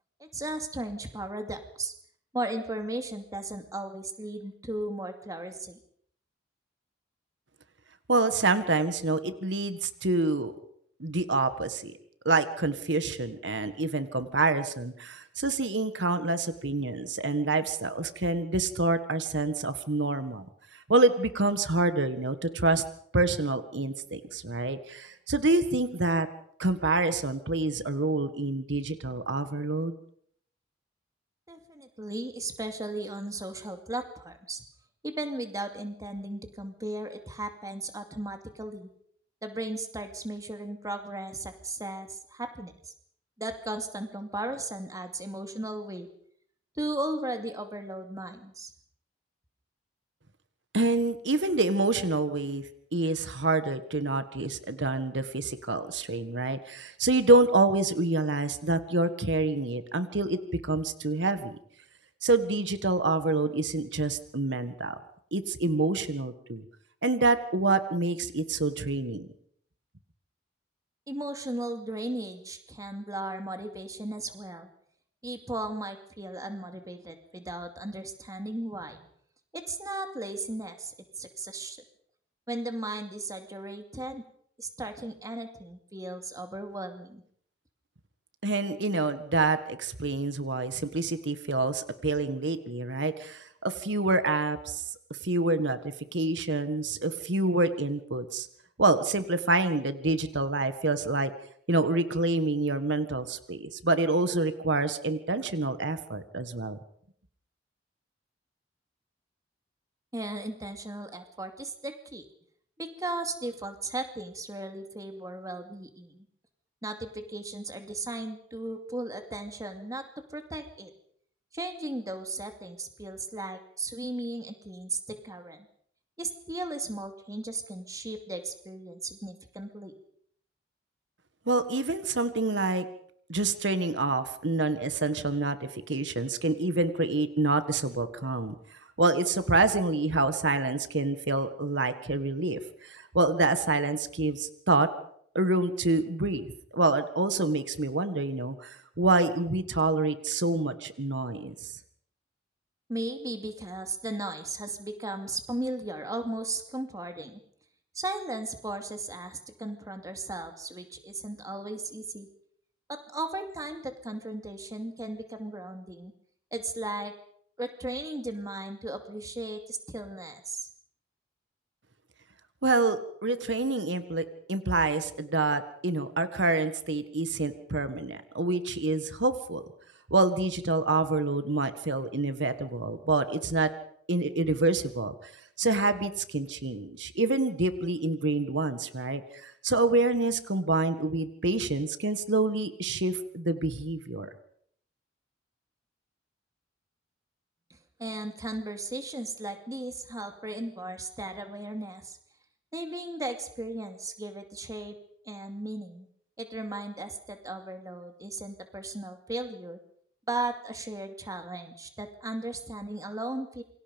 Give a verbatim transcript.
It's a strange paradox. More information doesn't always lead to more clarity. Well, sometimes, you know, it leads to the opposite, like confusion and even comparison. So, seeing countless opinions and lifestyles can distort our sense of normal. Well, it becomes harder, you know, to trust personal instincts, right? So, do you think that comparison plays a role in digital overload? Definitely, especially on social platforms. Even without intending to compare, it happens automatically. The brain starts measuring progress, success, happiness. That constant comparison adds emotional weight to already overload minds. And even the emotional weight is harder to notice than the physical strain, right? So you don't always realize that you're carrying it until it becomes too heavy. So digital overload isn't just mental, it's emotional too. And that what makes it so draining. Emotional drainage can blur motivation as well. People might feel unmotivated without understanding why. It's not laziness, it's exhaustion. When the mind is saturated, starting anything feels overwhelming. And you know, that explains why simplicity feels appealing lately, right? A fewer apps, a fewer notifications, a fewer inputs. Well, simplifying the digital life feels like, you know, reclaiming your mental space, but it also requires intentional effort as well. And intentional effort is the key because default settings rarely favor well being. Notifications are designed to pull attention, not to protect it. Changing those settings feels like swimming against the current. Still, small changes can shape the experience significantly. Well, even something like just turning off non essential notifications can even create noticeable calm. Well, it's surprisingly how silence can feel like a relief. Well, that silence gives thought room to breathe. Well, it also makes me wonder, you know, why we tolerate so much noise. Maybe because the noise has become familiar, almost comforting. Silence forces us to confront ourselves, which isn't always easy. But over time, that confrontation can become grounding. It's like retraining the mind to appreciate stillness. Well, retraining impl- implies that, you know, our current state isn't permanent, which is hopeful. While digital overload might feel inevitable, but it's not in- irreversible. So habits can change, even deeply ingrained ones, right? So awareness combined with patience can slowly shift the behavior. And conversations like this help reinforce that awareness. Living the experience give it shape and meaning. It reminds us that overload isn't a personal failure, but a shared challenge that understanding alone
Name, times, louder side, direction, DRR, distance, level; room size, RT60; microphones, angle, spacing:
voice 1, 0.2-1.9 2.3-5.8 31.5-34.6 35.0-38.9 39.4-42.9 43.4-46.1 46.7-48.7 71.1-74.7 75.2-79.0 79.5-81.8 82.5-84.2 84.6-87.2 110.1-112.3 112.8-116.3 116.8-120.9 121.5-125.6 126.2-129.9 152.9-157.4 157.9-162.3 162.9-166.1 166.5-167.1 167.6-170.7 197.7-202.2 202.7-205.0 205.2-206.1 206.4-209.8 210.3-213.6, right 2 dB, 20° right, 7 dB, 2.5 m, -36 dB
voice 2, 8.1-10.6 11.0-11.9 12.3-20.5 20.9-22.8 23.1-26.3 26.6-29.9 50.7-52.6 52.9-61.6 62.2-65.0 65.3-66.6 67.0-69.3 88.4-94.8 95.2-95.8 96.1-98.5 98.8-101.3 101.7-106.8 131.5-132.9 133.3-138.6 139.0-144.9 145.4-146.5 146.7-151.7 172.6-179.7 180.1-183.7 184.1-185.1 185.6-194.3, right 2 dB, 85° right, 11 dB, 1.7 m, -27 dB
28.0 x 24.0 x 5.3 m, 0.64 s
head